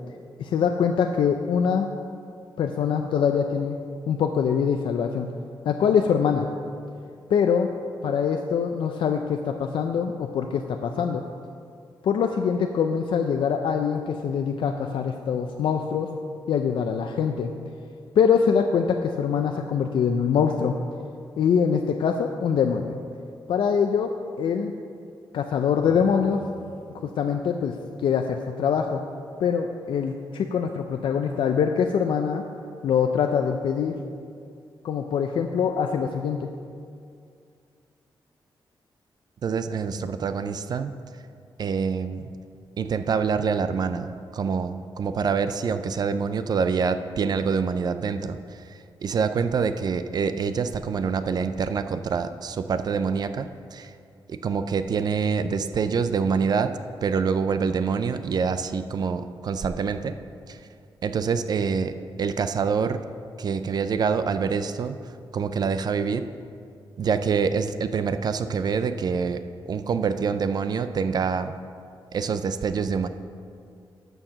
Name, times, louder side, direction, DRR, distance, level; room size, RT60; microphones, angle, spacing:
voice 1, 0.4-1.9 2.6-3.8 4.1-5.3 5.7-6.5 7.3-7.7 8.0-11.2 12.0-16.1 16.5-17.5 18.2-20.7 21.4-23.0 23.5-24.1 24.4-24.7 25.3-26.4 27.2-27.7 28.0-29.0 29.4-32.4 32.8-34.0 34.8-36.5, left 7 dB, 85° left, 4 dB, 0.5 m, -23 dB
sound 1, 25.8-26.9 28.2-28.3 28.9-29.0, right 3 dB, 75° right, 1.0 m, -45 dB
voice 2, 39.4-41.0 41.6-42.3 42.8-53.9 54.3-60.2 60.5-60.6 61.0-63.0 63.4-66.3 67.0-71.6 72.1-73.1, right 5 dB, 55° right, 10 dB, 0.4 m, -26 dB
13.0 x 4.6 x 6.5 m, 2.3 s
wide cardioid pair, 130°, 8 cm